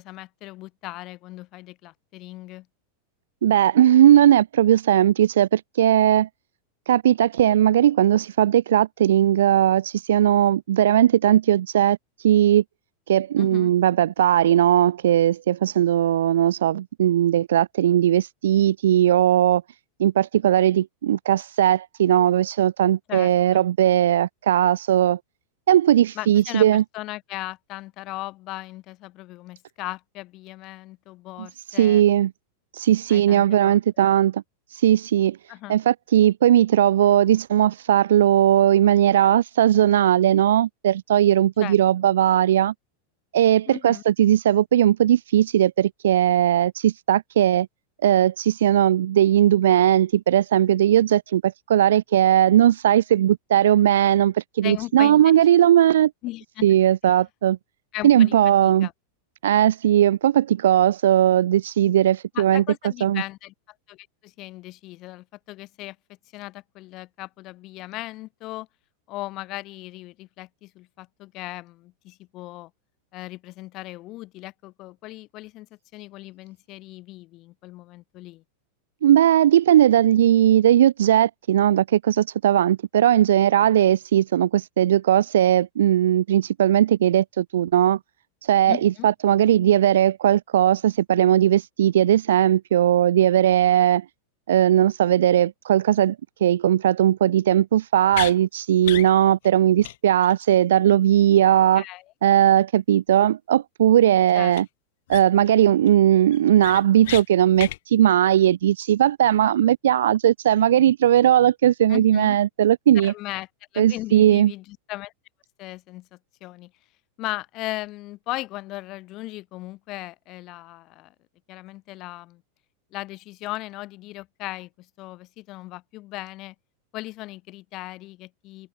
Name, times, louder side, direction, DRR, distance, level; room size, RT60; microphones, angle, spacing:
voice 1, 0.0-2.7 13.4-13.7 23.1-23.6 26.1-32.0 33.1-34.1 35.5-35.7 41.6-41.8 43.7-44.0 54.6-55.7 56.2-56.7 57.9-58.4 58.6-58.9 62.3-63.5 63.9-66.0 66.3-68.7 69.1-72.7 73.1-75.7 75.9-78.4 88.7-89.1 101.7-102.0 104.3-104.5 111.9-112.4 113.0-113.5 113.7-115.1 115.6-116.7 117.2-121.1 121.5-122.4 122.9-126.5 126.9-128.7, left 18 dB, 40° left, 6.6 m, -37 dB
voice 2, 3.4-6.3 6.9-12.6 13.1-19.6 20.0-25.2 25.7-26.8 31.7-32.3 32.7-34.4 34.7-35.4 35.7-42.7 43.3-47.7 48.0-56.1 56.6-57.6 58.0-58.9 59.4-62.6 63.0-63.2 79.0-88.0 88.4-94.0 94.5-96.2 96.4-101.8 102.2-104.6 105.1-113.1 113.8-114.5, right 11 dB, 60° right, 0.8 m, -18 dB
sound 1, 98.1-98.4 98.8-99.1 99.4-99.5 99.8-100.0 100.2-100.3 104.5-104.6 105.1-105.5 105.9-106.0 106.3-107.2 107.6-107.8, left 16 dB, 55° left, 1.9 m, -32 dB
open air
figure-of-eight pair, 90°, 0 cm